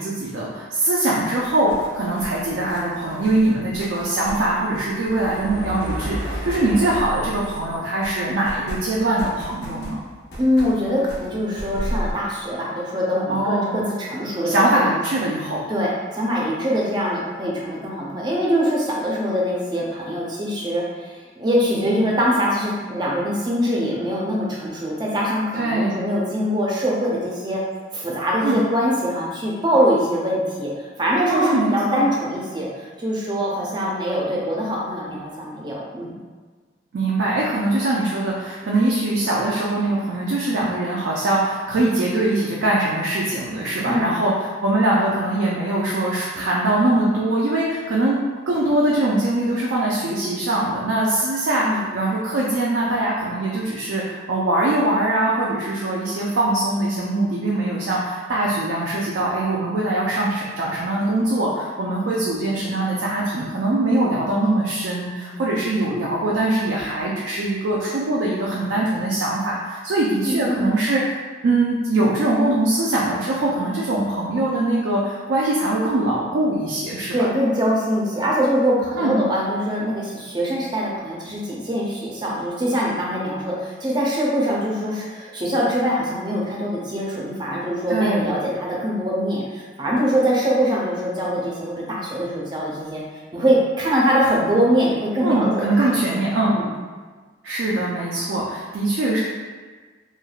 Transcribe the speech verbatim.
自己的思想之后，可能才结的爱的朋友，因为你们的这个想法或者是对未来的目标一致。就是你最好的这个朋友，他是哪一个阶段的朋友呢？嗯，我觉得可能就是说上了大学吧，就说等我们各、哦、各自成熟，想法一致了以后，对，想法一致的这样你可以成为更好的朋友。因为就是说小的时候的那些朋友，其实也取决于就是当下其实两个人的心智也没有那么成熟，再加上可能就是没有经过社会的这些复杂的一些关系哈、啊，去暴露一些问题。反正那时候是比较单纯一些，就是说好像没有对我的好朋友，好像没有，嗯。明白，哎，可能就像你说的，可能也许小的时候那个朋友就是两个人好像可以结对一起去干什么事情的，是吧？然后我们两个可能也没有说谈到那么多，因为可能更多的这种精力都是放在学习上的。那私下，比方说课间呢，大家可能也就只是呃玩一玩啊，或者是说一些放松的一些目的，并没有像大学一样涉及到，哎，我们未来要上找什么样的工作，我们会组建什么样的家庭，可能没有聊到那么深。或者是有聊过，但是也还只是一个初步的一个很单纯的想法，所以的确可能是，嗯，有这种共同思想了之后，可能这种朋友的那个关系才会更牢固一些，是吧？对，更交心一些。而且就是说朋友的话，就是说那个学生时代的朋友，其实仅限于学校，就就像你刚才描述的，其实在社会上就是说是学校之外好像没有太多的接触，你反而就是说没有了解他的更多面，反而就是说在社会上就是说教的这些，或者大学的时候教的这些，你会看到他的很多面，你会更了解他，嗯，更全面，嗯，是的，没错，的确是。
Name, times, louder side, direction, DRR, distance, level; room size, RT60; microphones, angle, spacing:
voice 1, 0.0-10.0 13.3-13.9 14.4-15.6 25.5-26.0 28.4-28.6 31.3-32.1 36.9-48.2 48.5-71.1 71.4-77.3 79.0-79.2 87.9-88.3 95.2-96.5 97.4-99.2, right 2 dB, 85° right, -4 dB, 0.4 m, -22 dB
sound 1, 1.4-7.8 8.0-12.1, equal, 60° left, 0.6 m, -33 dB
voice 2, 10.4-14.8 15.7-27.6 27.9-36.1 43.8-44.2 51.6-51.9 70.2-70.7 77.1-93.0 93.3-96.2 96.4-96.7, equal, 25° right, -4 dB, 0.5 m, -23 dB
3.2 x 2.2 x 2.3 m, 1.4 s
head